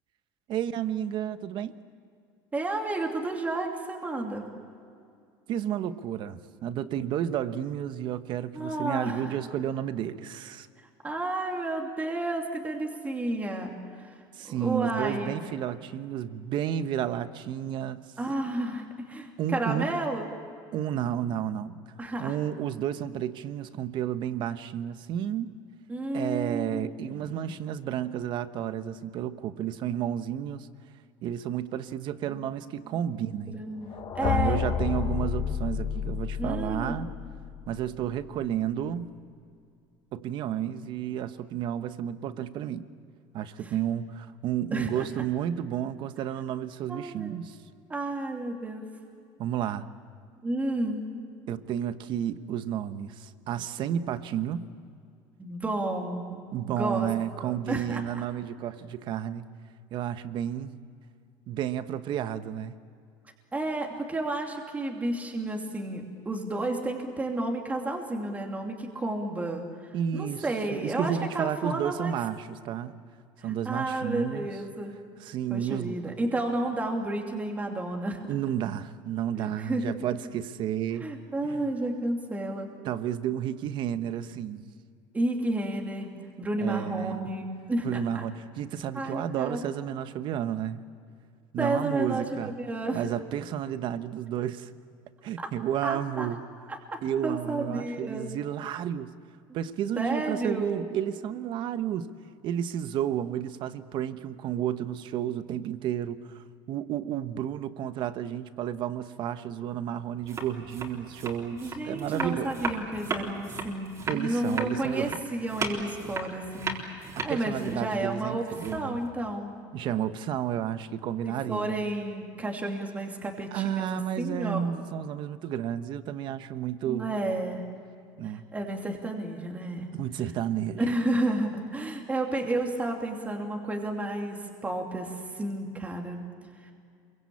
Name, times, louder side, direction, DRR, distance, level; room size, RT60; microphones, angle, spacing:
voice 1, 0.5-1.7 5.5-10.7 14.3-18.1 19.4-20.0 20.7-21.8 22.2-25.5 26.1-30.7 31.2-33.6 34.2-37.1 37.7-39.1 40.1-42.9 43.3-47.6 49.4-49.9 51.5-54.7 56.5-59.5 59.9-60.8 61.5-62.7 69.9-70.4 70.7-72.9 73.4-74.5 75.2-76.0 78.3-81.1 81.5-81.7 82.8-84.7 86.6-87.3 87.8-90.9 91.5-92.6 92.9-94.7 95.2-96.4 97.0-99.1 99.5-102.1 102.4-112.5 114.1-115.2 117.2-119.0 119.7-121.8 123.5-127.1 128.2-128.4 129.9-130.9, right 10 dB, 50° right, 12 dB, 1.2 m, -31 dB
voice 2, 2.5-4.5 8.5-9.4 11.0-13.8 14.5-15.5 18.2-20.3 22.0-22.3 25.9-27.4 32.3-32.4 32.8-33.0 33.5-34.6 36.4-36.9 43.6-43.7 44.7-44.9 46.9-47.4 47.9-48.8 50.4-51.0 55.4-56.4 56.7-57.1 57.4-58.0 63.5-69.6 70.1-72.1 73.4-74.9 75.5-78.3 79.4-79.9 81.0-82.8 85.1-88.0 88.9-89.7 91.6-93.0 95.4-95.5 95.8-96.3 96.7-98.2 100.0-100.8 111.5-118.5 118.7-119.5 121.2-124.6 126.9-127.6 128.5-129.9 130.8-136.2 136.6-136.7, right 2 dB, 15° right, 1 dB, 2.8 m, -31 dB
sound 1, 33.9-37.9, left 8 dB, 40° left, 1.3 m, -30 dB
sound 2, 110.2-119.1, right 4 dB, 30° right, 4.0 m, -36 dB
27.0 x 23.5 x 8.6 m, 2.3 s
cardioid pair, 145°, 10 cm